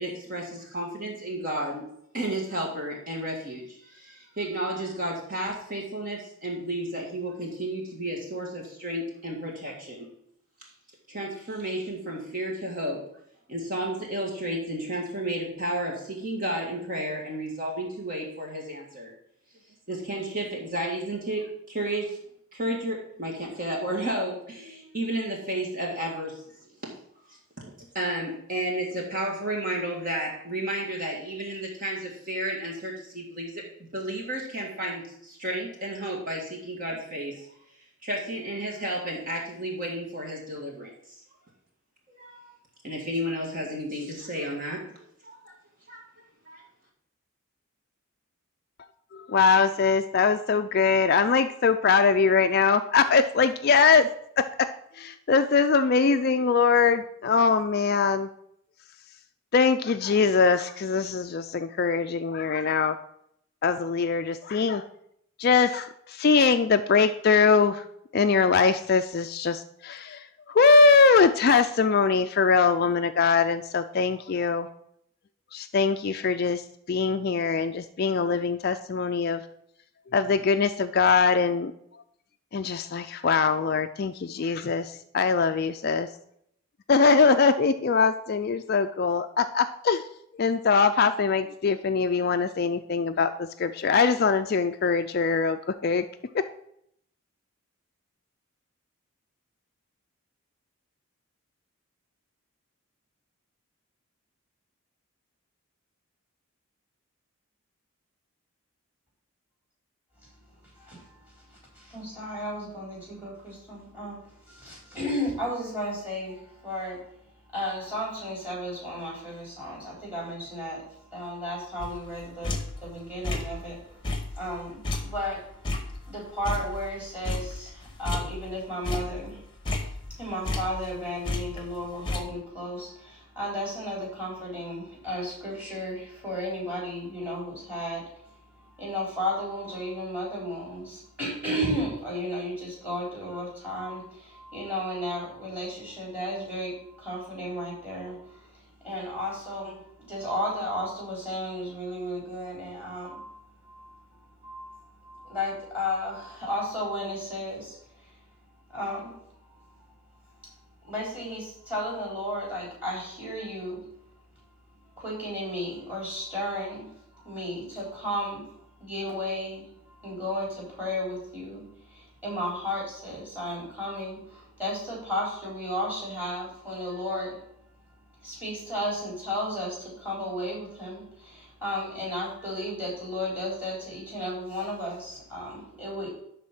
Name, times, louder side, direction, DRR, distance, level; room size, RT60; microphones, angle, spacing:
voice 1, 0.0-1.8 2.1-10.1 11.1-13.0 13.5-19.1 19.9-22.2 22.5-26.4 26.8-26.9 27.3-33.6 33.9-37.5 38.0-40.9 42.1-42.5 42.8-45.5 45.9-46.0 46.4-46.6, right 1 dB, 40° right, -1 dB, 1.8 m, -32 dB
voice 2, 49.1-58.3 59.5-63.0 63.6-64.9 65.4-67.8 68.1-74.7 75.5-79.4 80.1-81.7 82.5-86.1 86.9-90.1 90.3-96.1 96.3-96.4, left 5 dB, 45° left, 9 dB, 0.4 m, -22 dB
voice 3, 110.7-117.0 117.5-129.4 130.1-154.0 154.4-158.2 158.7-159.8 160.8-163.8 164.9-168.5 168.8-177.4 178.2-186.1, left 1 dB, 5° right, -4 dB, 3.8 m, -34 dB
sound 1, 121.8-122.9 123.2-123.7 124.0-127.0 127.2-128.6 128.8-131.0 131.2-132.2, left 2 dB, 20° left, 1.0 m, -32 dB
12.0 x 4.2 x 5.9 m, 0.72 s
head